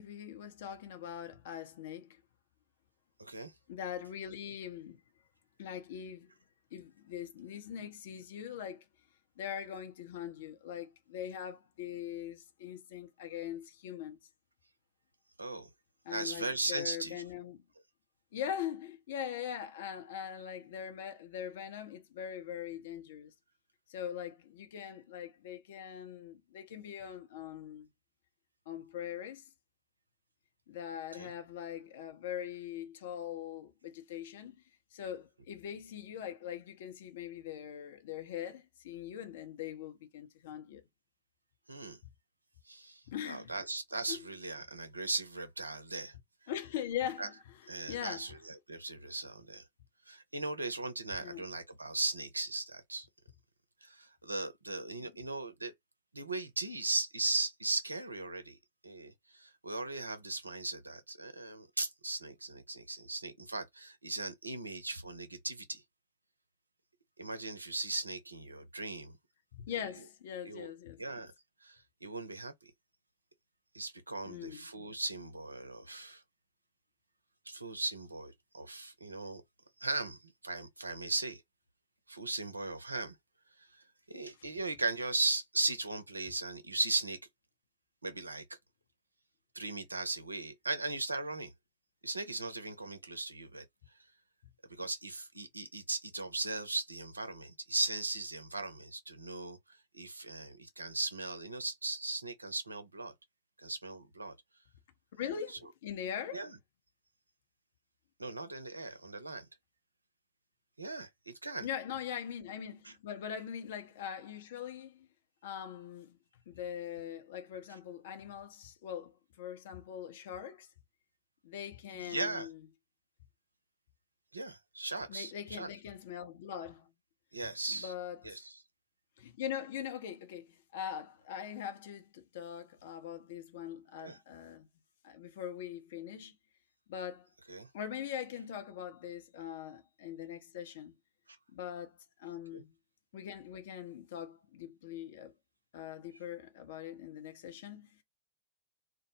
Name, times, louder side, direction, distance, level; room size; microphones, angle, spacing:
voice 1, 0.0-2.2 3.7-5.0 5.6-6.3 6.7-8.9 9.4-14.2 16.0-17.6 18.3-23.3 23.9-27.9 28.7-29.5 30.7-34.6 34.9-40.8 43.1-43.5 44.1-44.3 46.5-47.6 47.9-48.3 51.2-51.4 55.0-55.1 69.5-71.0 74.2-74.7 105.1-106.4 111.6-115.1 115.4-116.2 116.5-120.7 121.4-122.7 125.1-126.9 127.7-128.4 129.2-134.7 135.0-136.3 136.9-137.3 137.7-140.9 141.5-142.7 143.1-145.3 145.7-148.0, left 9 dB, 55° left, 0.7 m, -42 dB
voice 2, 3.2-3.5 15.4-15.7 16.1-17.2 31.1-31.3 41.7-42.0 42.7-46.1 47.2-47.3 47.7-49.6 50.1-53.1 53.8-55.7 56.1-58.6 58.8-65.8 67.2-69.1 70.4-70.7 71.0-71.3 71.6-72.7 73.7-76.2 77.5-79.4 79.8-81.4 82.1-83.1 83.6-83.7 84.1-87.2 88.0-88.6 89.5-91.5 92.0-93.6 94.8-99.6 99.9-103.1 103.6-104.4 106.3-106.6 108.2-109.5 110.8-111.7 122.0-122.5 124.3-125.3 125.6-125.7 127.3-127.9 128.2-128.6 134.0-134.2 137.5-137.7 142.5-142.6, right 2 dB, 80° right, 0.5 m, -38 dB
2.2 x 2.0 x 2.8 m
figure-of-eight pair, 90°, 0 cm